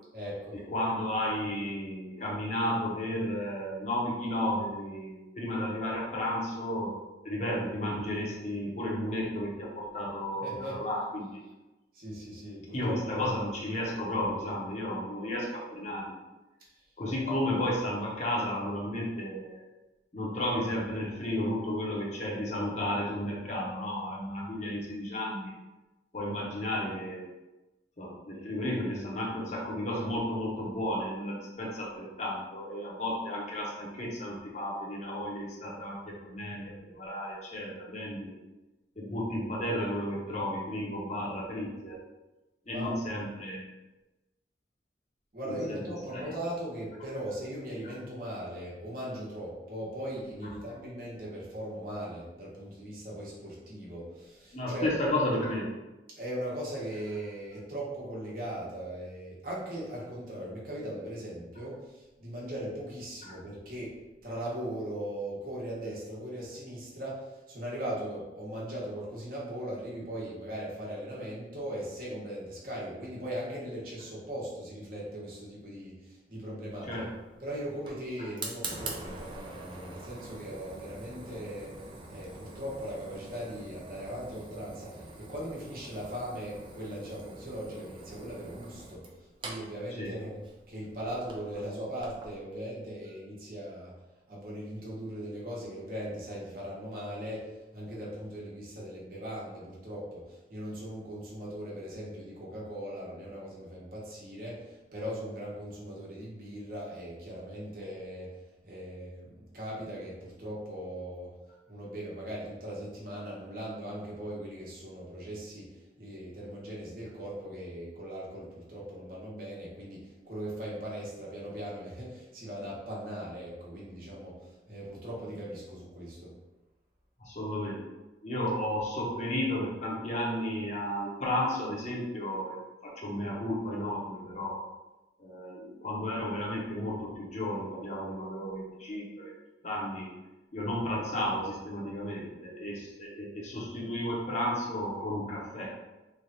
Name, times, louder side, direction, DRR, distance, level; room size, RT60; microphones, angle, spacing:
voice 1, 0.1-0.6 10.4-10.8 11.9-13.0 17.3-17.4 42.6-43.0 45.3-54.9 56.1-63.9 64.2-77.1 77.4-90.4 90.7-93.9 94.3-108.4 108.6-111.3 111.7-126.3, equal, 50° right, -5 dB, 1.2 m, -39 dB
voice 2, 0.7-6.9 7.2-11.4 12.7-16.2 17.0-19.6 20.1-25.5 26.1-27.3 28.0-38.3 39.0-41.9 42.7-43.7 45.4-45.8 46.1-46.3 47.8-47.9 54.5-55.7 76.9-77.1 78.2-78.3 90.0-90.1 127.2-127.8 128.2-132.6 132.8-134.6 135.2-139.3 139.6-140.1 140.5-145.7, left 1 dB, 40° left, -4 dB, 0.8 m, -33 dB
Fire, 76.7-92.3, right 2 dB, 25° right, 0.4 m, -45 dB
3.2 x 2.4 x 4.0 m, 1.1 s
head